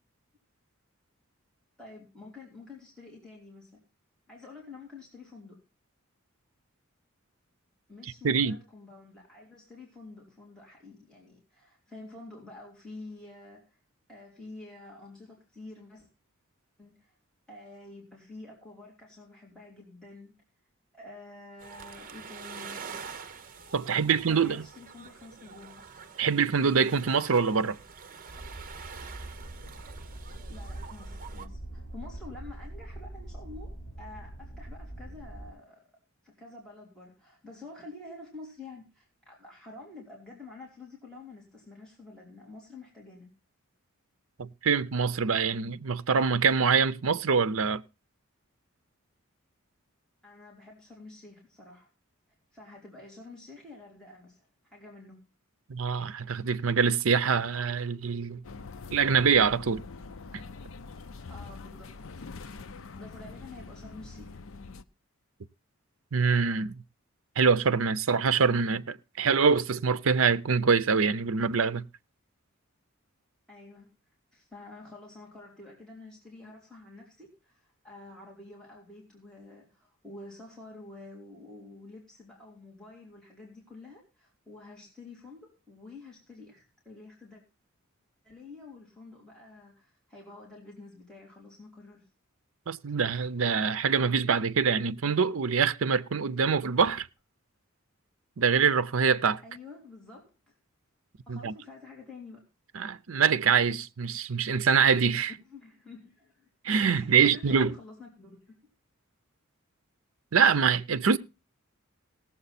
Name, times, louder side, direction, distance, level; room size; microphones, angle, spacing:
voice 1, 1.8-3.8 4.3-5.6 7.9-13.8 14.1-16.1 16.8-17.1 17.5-20.3 20.9-22.8 24.0-25.8 30.5-33.7 34.0-35.8 36.2-43.3 50.2-51.9 52.5-55.2 61.3-62.0 63.0-64.4 73.5-73.9 74.3-87.4 88.2-92.1 99.4-100.5 101.3-102.4 105.5-106.5 107.0-108.5, left 2 dB, 5° left, 3.1 m, -48 dB
voice 2, 8.2-8.6 23.7-24.7 26.2-27.8 44.4-47.8 55.7-58.4 58.9-59.8 66.1-66.8 67.4-71.8 92.7-97.1 98.4-99.4 101.3-101.5 102.7-105.3 106.6-107.7 110.3-111.2, right 6 dB, 70° right, 0.6 m, -24 dB
sound 1, 21.6-31.5, right 6 dB, 40° right, 0.9 m, -46 dB
sound 2, 28.3-35.5, right 1 dB, 35° left, 4.4 m, -43 dB
sound 3, 58.4-64.8, left 4 dB, 70° left, 0.6 m, -44 dB
18.0 x 7.4 x 4.2 m
head